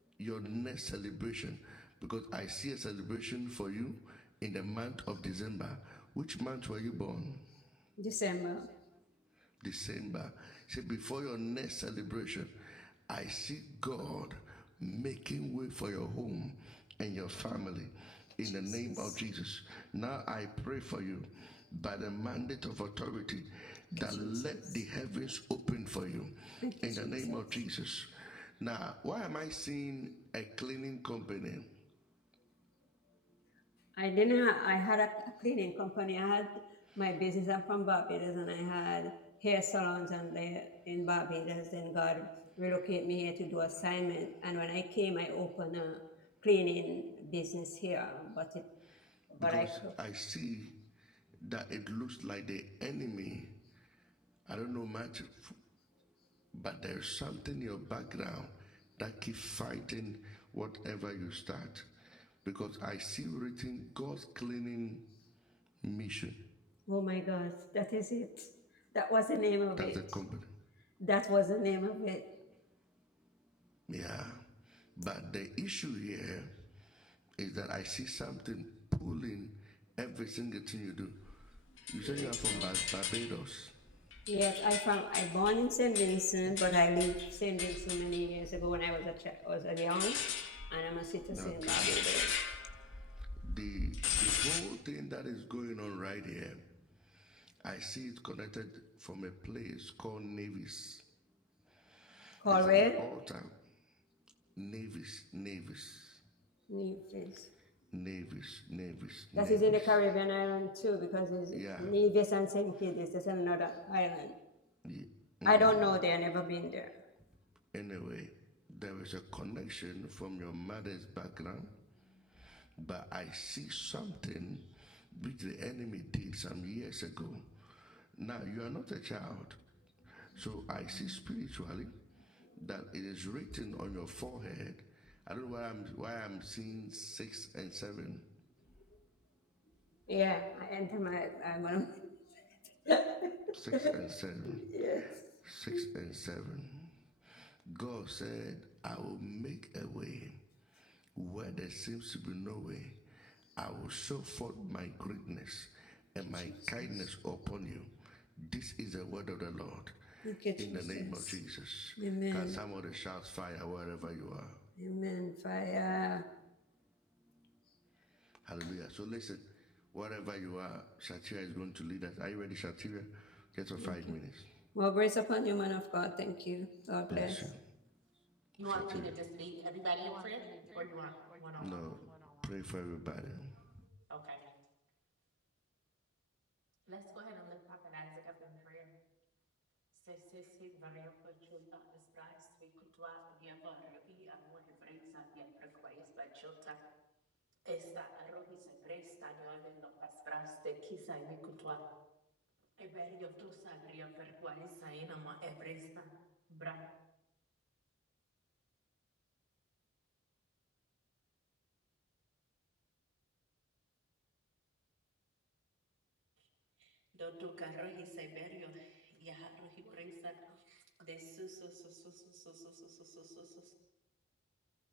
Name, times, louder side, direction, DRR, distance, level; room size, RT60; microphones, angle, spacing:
voice 1, 0.2-8.2 8.6-9.0 9.4-31.8 34.4-35.4 35.9-39.4 39.7-43.0 43.4-46.3 46.9-47.9 48.2-48.4 48.8-55.6 56.5-65.1 65.4-66.4 67.5-68.0 68.3-68.7 69.4-70.5 71.5-72.6 73.9-81.6 81.9-84.1 84.8-86.9 87.2-87.6 88.0-90.9 91.2-92.2 92.5-101.0 101.6-103.7 104.6-106.2 107.2-112.1 112.4-114.0 114.3-114.4 114.8-115.1 115.4-116.1 116.4-117.0 117.7-118.3 118.7-121.7 122.3-129.5 130.0-138.2 140.6-140.8 141.8-141.9 143.5-150.4 150.7-164.6 165.2-166.5 167.3-167.4 168.2-174.7 175.2-176.1 176.8-177.7 178.6-179.2 180.0-180.9 181.3-183.9, equal, 5° right, 5 dB, 2.3 m, -45 dB
voice 2, 8.0-8.7 26.6-26.8 27.1-27.4 34.0-36.6 37.0-42.3 42.6-46.0 46.4-48.6 49.3-49.9 66.9-68.5 68.9-69.9 71.0-72.2 82.0-82.7 84.3-90.2 90.7-92.4 102.4-103.0 106.7-107.5 109.4-114.3 115.4-116.9 130.3-130.5 131.0-131.1 132.4-132.7 140.1-141.9 142.4-142.5 142.9-144.0 144.4-145.1 145.7-145.8 160.2-161.4 162.0-162.6 164.8-166.3 168.6-168.7 173.8-173.9 174.7-177.4, left 2 dB, 50° left, 7 dB, 2.4 m, -34 dB
sound 1, 81.3-83.3 83.9-89.0 89.8-94.6, left 8 dB, 90° left, 2.3 m, -38 dB
voice 3, 178.6-180.4 180.7-181.8 184.1-184.4 186.9-188.9 190.1-192.7 193.0-196.8 197.6-201.8 202.8-206.1 206.5-206.9 216.8-223.7, right 2 dB, 85° right, -1 dB, 7.5 m, -47 dB
29.5 x 27.5 x 5.5 m, 0.85 s
head